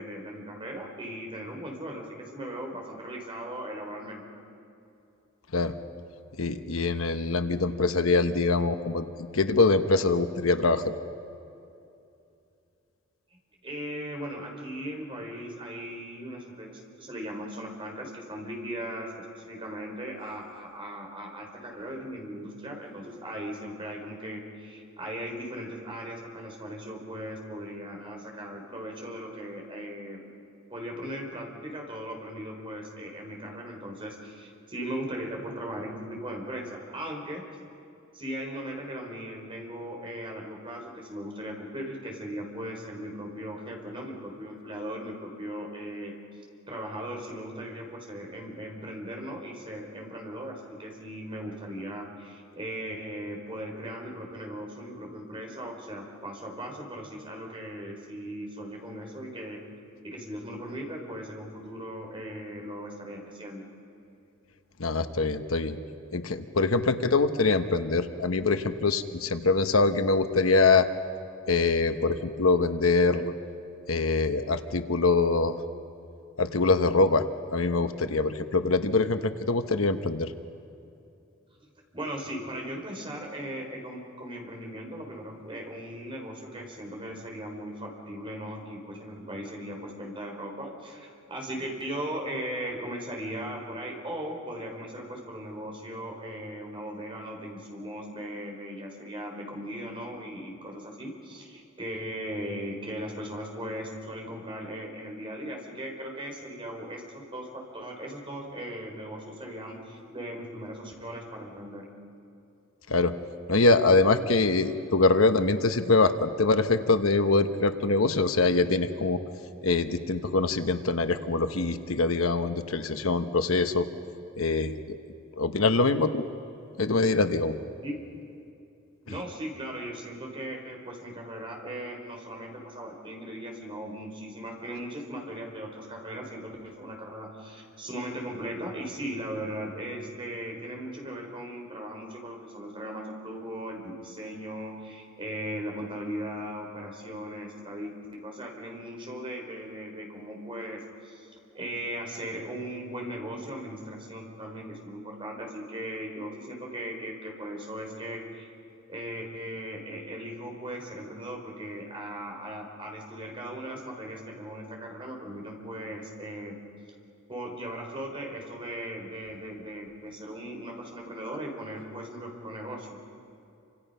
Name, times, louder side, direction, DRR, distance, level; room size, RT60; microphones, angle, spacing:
voice 1, 0.0-4.2 13.6-19.1 19.4-30.3 30.7-37.4 38.1-46.1 46.7-59.6 60.0-63.6 81.9-111.9 127.8-128.0 129.0-158.5 158.9-166.5 167.3-173.0, equal, 25° right, 1 dB, 4.4 m, -38 dB
voice 2, 6.4-9.0 9.3-10.9 64.8-65.8 66.1-70.9 71.5-73.3 73.9-75.6 76.4-77.2 77.5-80.3 112.9-113.1 113.5-119.2 119.6-123.9 124.4-125.0 125.4-126.2 126.8-127.5, left 3 dB, 90° left, 8 dB, 1.1 m, -24 dB
28.5 x 26.5 x 5.6 m, 2.6 s
head